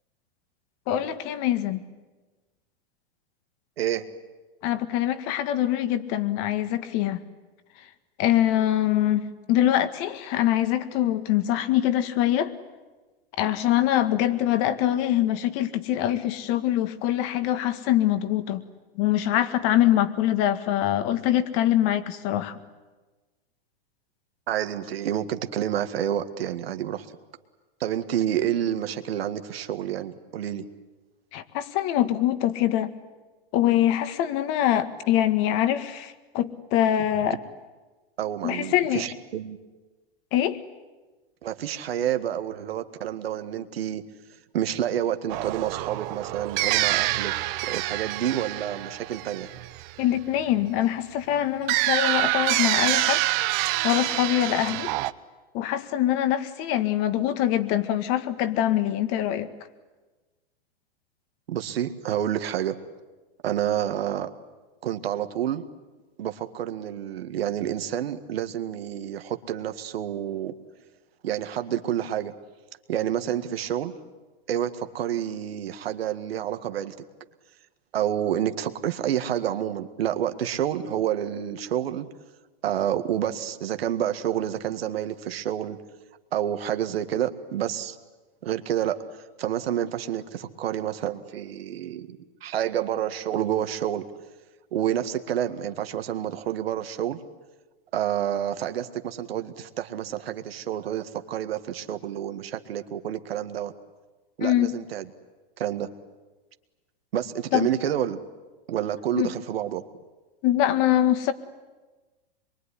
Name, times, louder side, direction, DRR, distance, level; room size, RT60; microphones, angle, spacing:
voice 1, 0.9-1.8 4.6-7.2 8.2-12.5 13.4-18.6 19.0-22.6 31.3-32.9 33.5-37.4 38.4-39.1 40.3-40.6 50.0-53.2 53.8-54.9 55.5-59.5 104.4-104.7 107.5-107.7 109.2-109.3 110.4-111.3, left 12 dB, 45° left, 11 dB, 1.9 m, -24 dB
voice 2, 3.8-4.1 24.5-27.1 27.8-30.7 38.2-39.6 41.4-44.0 44.5-49.5 54.7-54.8 61.5-62.8 63.4-64.3 64.8-65.7 66.2-70.5 71.2-72.3 72.9-73.9 74.5-77.0 77.9-82.1 82.6-85.8 86.3-88.0 88.4-89.0 89.4-94.0 94.7-97.2 97.9-103.7 104.4-105.1 105.6-105.9 107.1-108.2 108.7-109.8, right 10 dB, 85° right, 8 dB, 1.8 m, -29 dB
sound 1, 45.3-50.1 51.7-55.1, right 18 dB, 55° right, 1.0 m, -26 dB
25.0 x 23.0 x 10.0 m, 1.2 s
hypercardioid pair, 125°, 29 cm